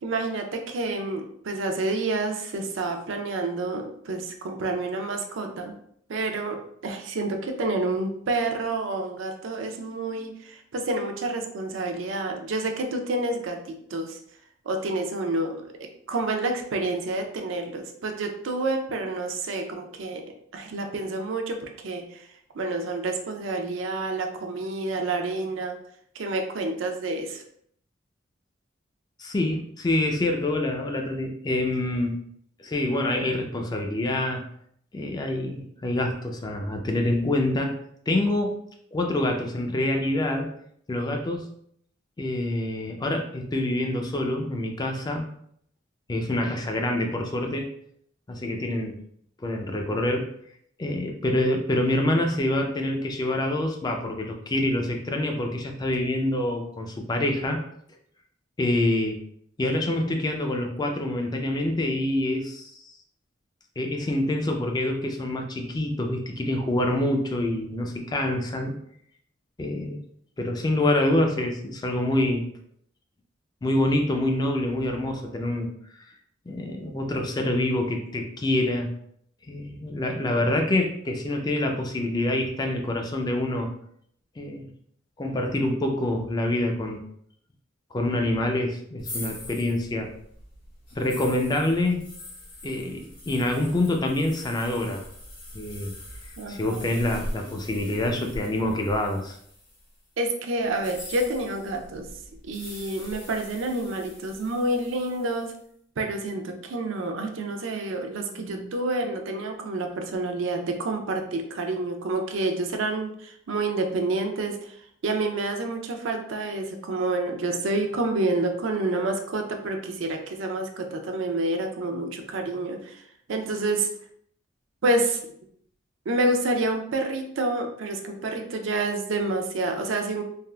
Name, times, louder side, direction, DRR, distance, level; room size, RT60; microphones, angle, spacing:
voice 1, 0.0-5.7 6.1-6.6 6.8-14.2 14.7-15.6 16.1-20.2 20.5-21.6 21.8-22.0 22.6-25.8 26.2-27.4 96.4-96.8 100.2-102.1 102.5-105.5 106.0-114.6 115.0-122.9 123.3-123.9 124.8-125.2 126.1-130.2, right 2 dB, 80° right, 4 dB, 0.5 m, -28 dB
voice 2, 29.2-32.2 32.6-34.4 34.9-37.8 38.1-38.6 38.9-40.5 40.9-41.5 42.2-45.3 46.1-47.7 48.3-49.0 49.4-50.3 50.8-57.6 58.6-59.2 59.6-62.9 63.8-68.7 69.6-70.0 70.4-72.5 73.6-75.7 76.5-79.0 79.5-83.7 84.4-84.7 85.2-87.0 87.9-90.1 90.9-92.0 92.6-95.0 95.5-95.9 96.5-99.4, left 1 dB, 20° left, 3 dB, 0.3 m, -26 dB
sound 1, 89.0-100.0 100.7-105.5, left 1 dB, 60° left, 1.2 m, -42 dB
3.5 x 2.4 x 2.2 m, 0.67 s
head